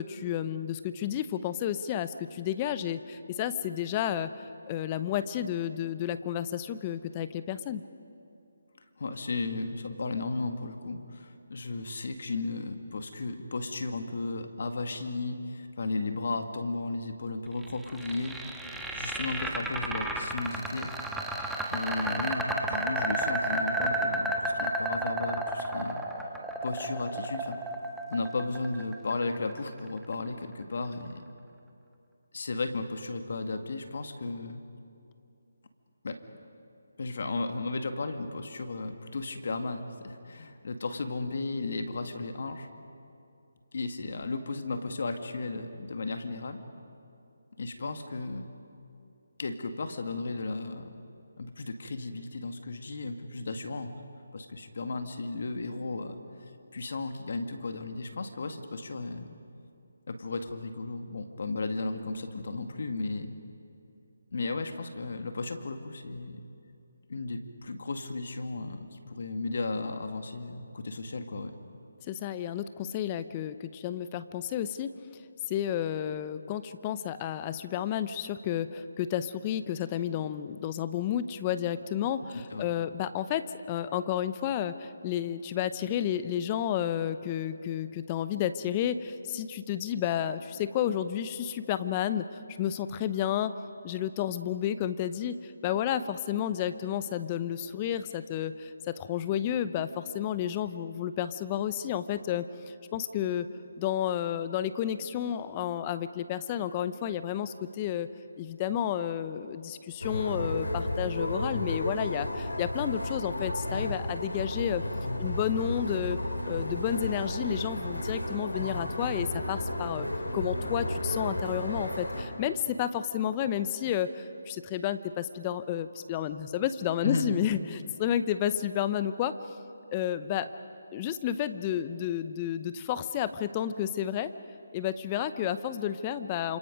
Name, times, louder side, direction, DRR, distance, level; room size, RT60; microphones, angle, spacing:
voice 1, 0.0-7.8 72.1-74.9 75.5-93.5 93.8-103.5 103.8-108.1 108.4-114.8 115.2-116.2 116.5-120.1 120.3-129.4 129.9-130.5 130.9-134.3 134.7-136.6, left 10 dB, 25° left, 12 dB, 0.8 m, -31 dB
voice 2, 9.0-18.4 18.9-20.9 21.7-26.1 26.6-27.6 28.1-31.2 32.3-34.7 36.0-36.2 37.0-42.7 43.7-46.6 47.6-48.5 49.4-51.0 51.4-53.9 54.3-59.4 60.1-63.4 64.3-66.4 67.1-71.5 82.5-82.7 115.0-115.4 127.0-127.4, left 3 dB, 55° left, 7 dB, 1.9 m, -34 dB
marble roll, 17.6-29.7, right 1 dB, 5° right, 1.4 m, -32 dB
sound 1, 110.0-122.2, left 1 dB, 85° left, 3.4 m, -33 dB
28.5 x 26.5 x 5.3 m, 2.7 s
figure-of-eight pair, 155°, 0 cm